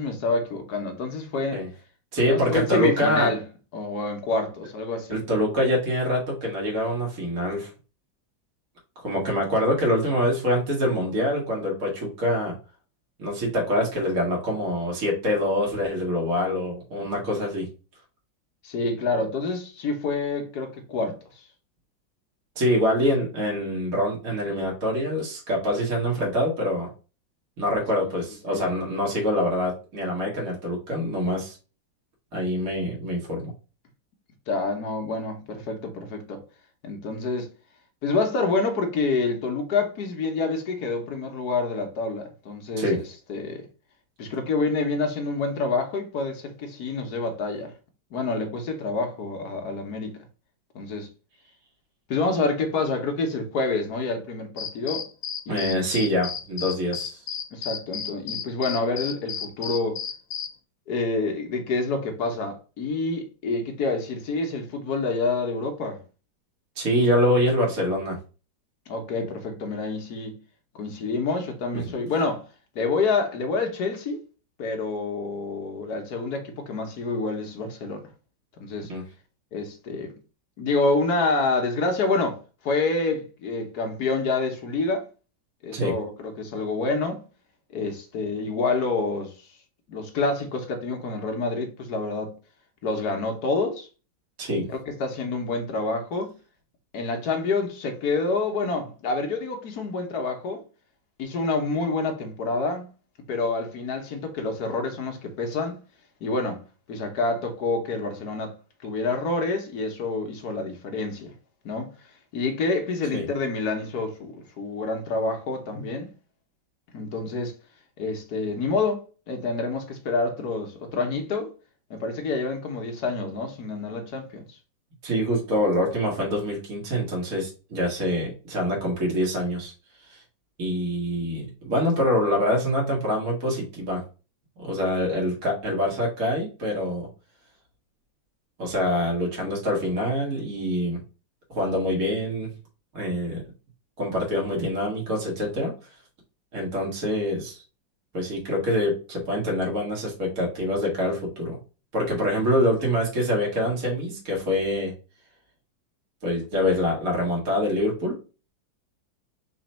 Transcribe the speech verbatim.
me estaba equivocando. Entonces fue, Sí, Sí, no sé, porque fue el en Toluca, semifinal o en cuartos, algo el así. Toluca ya tiene rato que no llegaba a una final. Como que me acuerdo que la última vez fue antes del Mundial, cuando el Pachuca, no sé si te acuerdas que les ganó como siete dos el global o una cosa así. Sí, claro. Entonces sí fue, creo que cuartos. Sí, igual y en, en, ron- en eliminatorias capaz sí se han enfrentado, pero no recuerdo, pues, o sea, no, no sigo la verdad ni al América ni al Toluca, nomás ahí me, me informo. Ya, no, bueno, perfecto, perfecto. Entonces, pues va a estar bueno porque el Toluca, pues bien, ya ves que quedó en primer lugar de la tabla. Entonces, Sí, este, pues creo que viene bien haciendo un buen trabajo y puede ser que sí nos dé batalla. Bueno, le cueste trabajo a- al América. Entonces, pues vamos a ver qué pasa. Creo que es el jueves, ¿no? Ya el primer partido. Eh, Y, sí, ya, en dos días. exacto. Entonces, y pues bueno, a ver el, el futuro eh, de qué es lo que pasa. Y, eh, ¿qué te iba a decir? ¿Sigues el fútbol de allá de Europa? Sí, yo lo voy al Barcelona. Ok, perfecto. Mira, ahí sí coincidimos. Yo también soy. Bueno, le voy a, le voy al Chelsea, pero el segundo equipo que más sigo igual es Barcelona. Entonces, Mm. este, digo, una desgracia. Bueno, fue eh, campeón ya de su liga. Sí, Eso creo que es algo bueno. Este, igual los, los clásicos que ha tenido con el Real Madrid, pues la verdad los ganó todos. sí. Creo que está haciendo un buen trabajo. En la Champions se quedó, bueno, a ver, yo digo que hizo un buen trabajo, hizo una muy buena temporada, pero al final siento que los errores son los que pesan. Y bueno, pues acá tocó que el Barcelona tuviera errores y eso hizo la diferencia, ¿no? Y que pues el Inter Sí. de Milán hizo su, su gran trabajo también. Entonces, este, ni modo, eh, tendremos que esperar otros, otro añito. Me parece que ya llevan como diez años, ¿no? Sin ganar la Champions. Sí, justo la última fue en dos mil quince, entonces ya se, se van a cumplir diez años. Y bueno, pero la verdad es una temporada muy positiva. O sea, el, ca- el Barça cae, pero, o sea, luchando hasta el final y jugando muy bien, eh, con partidos muy dinámicos, etcétera. Entonces, pues sí, creo que se pueden tener buenas expectativas de cara al futuro. Porque, por ejemplo, la última vez que se había quedado en semis, que fue, pues ya ves, la, la remontada de Liverpool,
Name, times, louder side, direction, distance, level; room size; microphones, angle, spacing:
voice 1, 0.0-1.6 2.3-3.4 3.7-5.2 18.6-21.2 28.1-28.2 28.5-28.6 34.5-36.4 36.8-37.5 38.0-43.0 43.3-43.6 44.2-47.7 48.1-50.2 50.7-51.1 52.1-55.0 55.5-55.8 57.5-60.0 60.9-66.0 68.9-70.4 70.7-72.4 72.7-74.2 74.6-78.1 78.6-78.9 79.5-80.1 80.6-82.4 82.6-85.1 85.6-87.2 87.7-89.3 89.9-92.3 92.8-93.9 94.7-96.3 96.9-100.6 101.2-102.9 103.3-105.8 106.2-106.6 106.9-108.5 108.8-111.3 111.6-111.9 112.3-116.1 116.9-117.5 118.0-121.5 121.9-124.4 139.4-139.5, left 3 dB, 60° left, 1.3 m, -27 dB
voice 2, 2.1-3.3 5.1-7.7 9.0-12.6 13.2-17.7 22.6-26.9 27.6-31.6 32.3-33.5 42.8-43.0 55.5-57.2 66.8-68.2 71.7-71.8 78.9-79.0 85.7-85.9 94.4-94.7 113.1-113.2 125.0-129.7 130.1-130.2 130.6-134.0 134.6-137.1 138.6-141.0 141.5-142.5 142.9-143.4 144.0-145.7 146.5-147.6 148.1-151.6 151.9-154.9 156.2-158.2, left 1 dB, 50° right, 1.9 m, -25 dB
sound 1, 54.6-60.5, left 8 dB, 85° left, 1.5 m, -33 dB
4.3 x 2.9 x 4.1 m
omnidirectional pair, 2.0 m